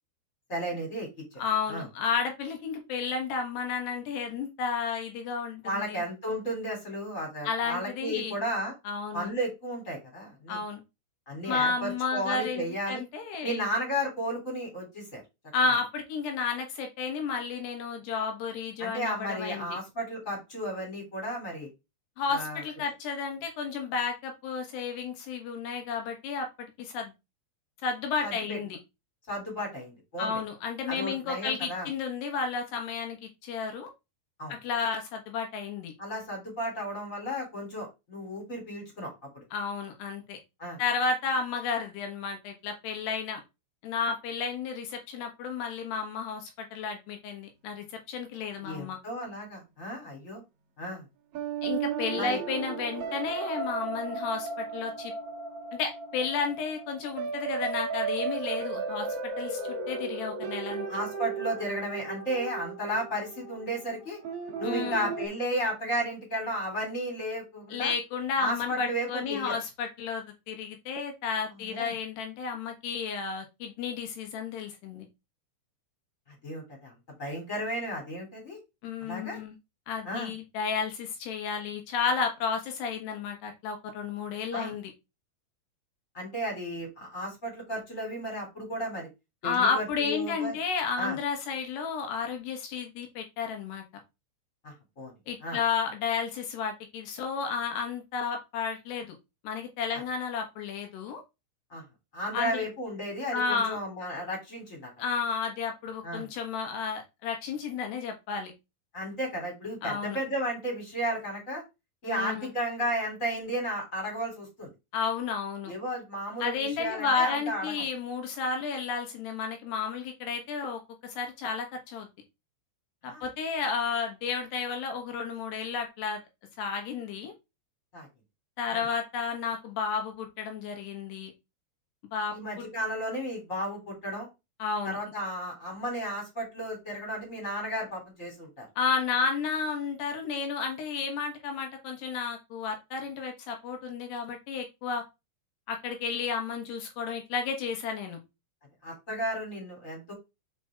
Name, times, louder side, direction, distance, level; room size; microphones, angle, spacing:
voice 1, 0.5-1.1 1.3-1.4 1.7-1.9 5.6-8.7 9.1-10.6 11.3-13.0 13.4-15.2 18.8-21.7 22.3-22.6 28.2-28.6 29.3-30.4 30.9-31.9 34.4-34.5 36.0-39.4 40.6-40.8 48.6-50.4 50.8-51.0 52.2-52.4 60.9-64.2 64.6-67.9 68.4-69.6 71.5-71.9 76.4-76.9 77.2-78.6 79.0-79.4 80.0-80.3 84.5-84.7 86.1-89.1 89.4-90.5 91.0-91.2 94.6-95.1 95.4-95.6 101.7-101.8 102.1-104.9 106.0-106.3 108.9-111.6 112.0-114.7 115.7-117.8 123.0-123.3 127.9-128.1 128.7-128.9 132.3-134.3 134.8-138.7 148.8-150.1, equal, 20° left, 2.9 m, -34 dB
voice 2, 1.4-6.0 7.4-8.3 8.8-9.3 10.5-10.8 11.5-13.7 15.5-19.8 22.2-27.1 27.8-28.8 30.2-33.9 34.5-35.9 39.5-40.4 40.8-43.4 43.8-49.0 51.6-55.1 55.7-59.1 59.4-60.9 64.6-65.1 67.7-75.0 78.8-79.6 79.9-84.9 89.4-93.8 95.3-99.1 99.4-101.2 102.3-102.7 103.3-103.8 105.0-108.5 109.8-110.2 112.0-112.5 114.9-115.7 116.4-122.1 123.0-126.2 126.6-127.3 128.6-131.3 132.1-132.7 134.6-135.0 138.8-145.0 145.7-148.2, left 5 dB, 75° left, 3.3 m, -32 dB
sound 1, 51.3-65.3, right 5 dB, 80° right, 1.3 m, -35 dB
6.6 x 5.1 x 3.5 m
omnidirectional pair, 5.1 m